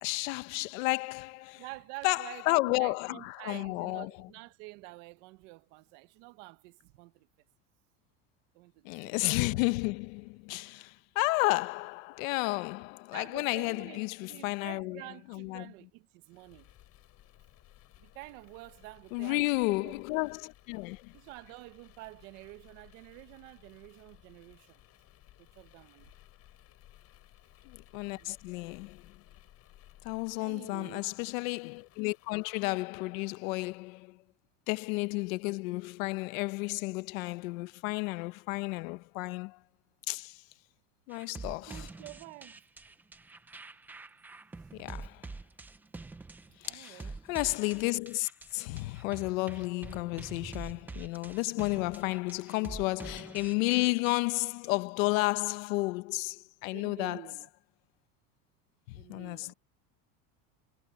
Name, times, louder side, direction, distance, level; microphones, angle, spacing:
voice 1, 0.0-1.6 2.0-4.3 8.8-15.0 15.3-15.7 19.1-21.1 27.7-29.0 30.0-34.2 34.7-39.6 40.1-40.4 41.1-41.9 44.7-45.2 46.6-47.0 47.3-57.2 59.1-59.5, left 24 dB, 70° left, 1.0 m, -32 dB
voice 2, 1.6-7.3 8.5-9.1 13.1-16.7 18.0-20.0 21.1-24.8 25.4-26.1 28.0-28.4 30.4-31.1 41.7-42.7 44.6-44.7 46.6-47.1 56.7-57.5 58.9-59.5, right 22 dB, 60° right, 1.4 m, -49 dB
sound 1, 16.2-32.9, left 13 dB, 35° left, 6.1 m, -60 dB
sound 2, 41.1-54.1, right 3 dB, 5° right, 0.4 m, -46 dB
cardioid pair, 165°, 42 cm